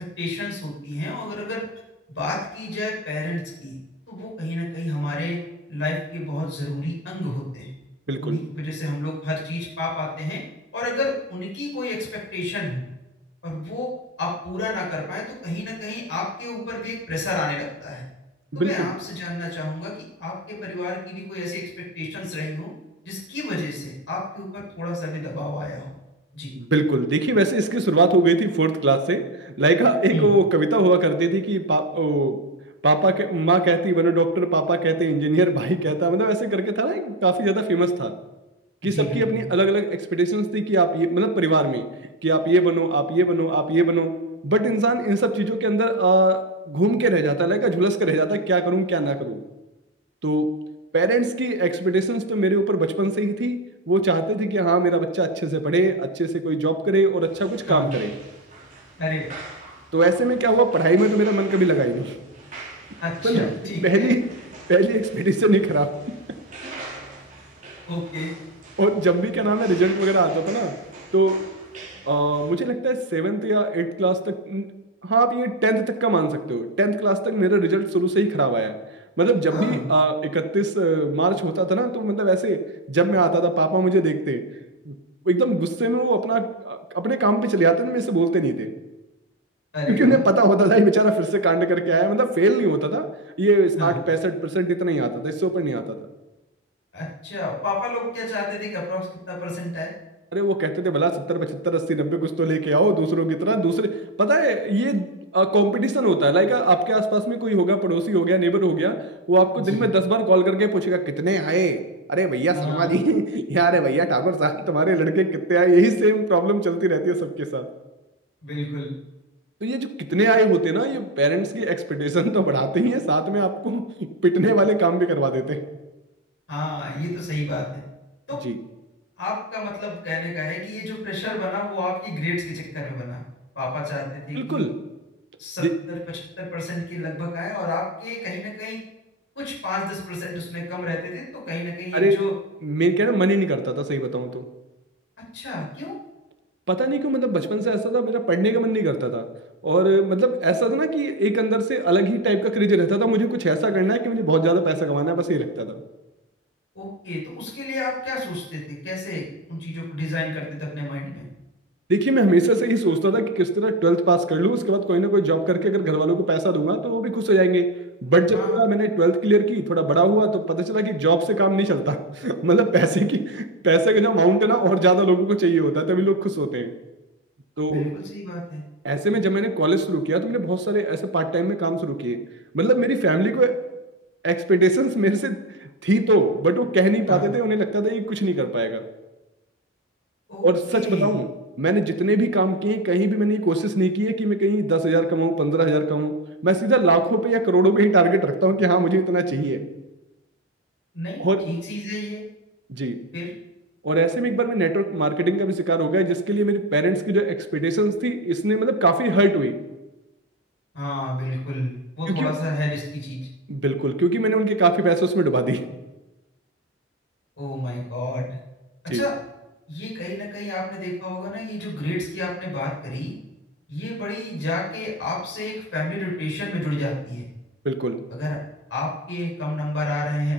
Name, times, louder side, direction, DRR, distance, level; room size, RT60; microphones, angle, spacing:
voice 1, 0.2-1.7 2.1-3.8 4.1-5.4 5.7-7.7 8.2-10.4 10.7-12.9 13.4-13.9 14.2-18.0 18.5-19.9 20.2-21.6 21.9-22.7 23.0-25.9 26.3-26.5 30.1-30.3 38.8-39.5 57.7-57.9 59.0-59.3 63.0-64.1 67.9-68.3 79.5-79.8 89.7-90.2 93.8-94.0 96.9-99.9 109.6-109.8 112.5-113.0 118.4-118.9 126.5-127.8 128.3-128.4 129.2-133.2 133.6-134.6 135.4-138.8 139.4-142.3 145.3-146.0 156.8-161.2 168.3-168.6 177.6-178.6 187.1-187.3 190.3-191.2 200.9-202.2 203.1-203.3 210.7-213.3 217.4-218.3 218.8-219.1 219.7-223.1 223.7-227.3 228.1-228.4 228.7-230.3, left 1 dB, 90° left, -5 dB, 7.1 m, -29 dB
voice 2, 8.1-8.4 18.5-18.9 26.6-32.4 32.8-38.1 38.8-41.8 42.2-44.1 44.4-49.4 50.2-50.5 50.9-53.6 53.9-58.1 59.9-62.1 63.2-63.5 63.8-64.2 64.7-65.9 68.8-70.7 71.1-71.4 72.1-74.7 75.0-78.7 79.2-82.6 82.9-84.4 84.8-84.9 85.2-88.7 89.9-93.1 93.4-95.8 100.3-103.9 104.2-109.0 109.3-111.8 112.1-117.6 119.6-125.6 128.4-128.5 134.4-134.7 135.6-135.7 141.9-142.2 142.6-144.4 146.7-149.3 149.6-155.8 161.9-167.7 168.0-176.7 177.6-177.8 178.8-182.2 182.5-183.5 184.2-188.8 190.4-191.3 191.6-196.1 196.4-199.6 201.2-201.4 202.7-203.0 203.8-209.6 212.1-212.3 213.5-215.6 218.9-219.0 227.6-228.0, right 2 dB, 70° right, 8 dB, 1.4 m, -20 dB
sound 1, 57.2-72.5, right 2 dB, 45° right, 5.5 m, -42 dB
26.0 x 9.0 x 5.6 m, 1.0 s
head